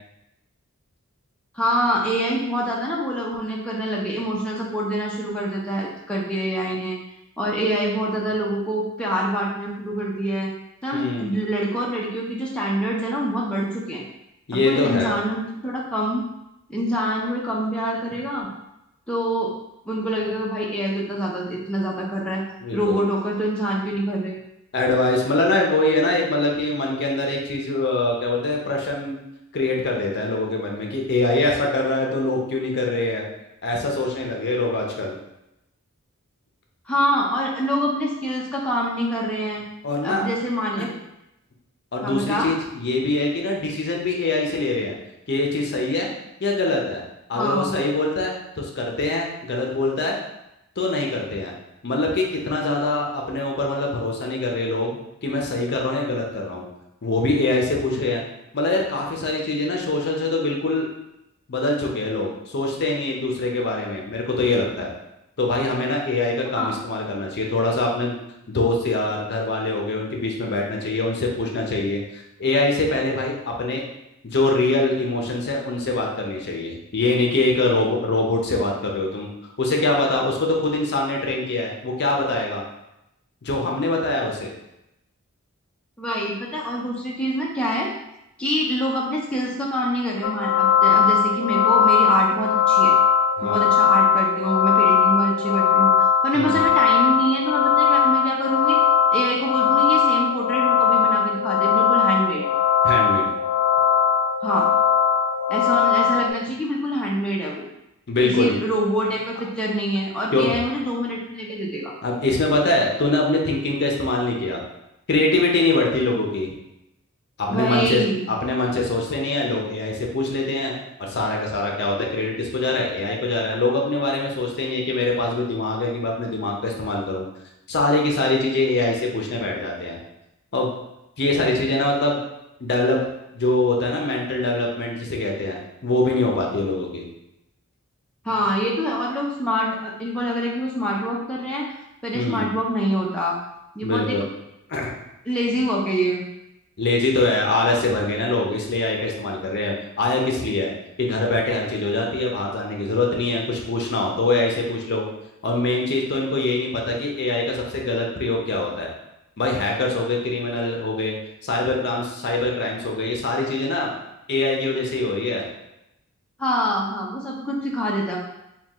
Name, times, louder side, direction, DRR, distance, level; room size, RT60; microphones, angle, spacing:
voice 1, 1.5-7.0 7.4-10.5 10.8-14.0 14.5-16.2 16.7-18.5 19.1-19.5 19.9-22.4 22.7-24.4 36.9-39.6 40.0-40.9 42.0-42.5 47.3-47.7 66.6-66.7 86.0-87.9 88.4-92.9 93.4-98.8 99.1-102.4 104.4-104.7 105.5-107.7 108.2-111.9 117.5-118.3 138.2-141.7 142.0-143.4 143.8-144.2 145.3-146.2 166.4-168.2, equal, 5° left, -4 dB, 0.6 m, -25 dB
voice 2, 10.9-11.3 14.5-15.1 22.6-23.0 24.7-29.2 29.5-33.2 33.6-35.1 39.8-40.2 41.9-44.9 45.3-46.1 46.4-47.0 47.3-50.2 50.8-51.5 51.8-55.0 55.2-56.6 57.0-58.2 58.5-60.9 61.5-64.9 65.4-68.2 68.5-73.8 74.2-79.3 79.6-82.6 83.4-84.5 93.4-93.6 96.3-96.6 102.8-103.3 108.1-108.5 110.3-110.5 112.0-114.6 115.1-116.5 117.4-127.2 127.7-130.0 130.5-130.7 131.2-132.2 132.6-133.0 133.3-137.1 142.1-142.5 143.8-144.2 144.7-144.9 146.8-150.7 151.0-155.1 155.4-158.9 159.4-161.1 161.4-163.9 164.3-165.5, left 2 dB, 50° left, 0 dB, 0.7 m, -23 dB
sound 1, 90.2-106.3, left 7 dB, 75° left, 0.3 m, -19 dB
4.5 x 2.3 x 3.5 m, 0.86 s
head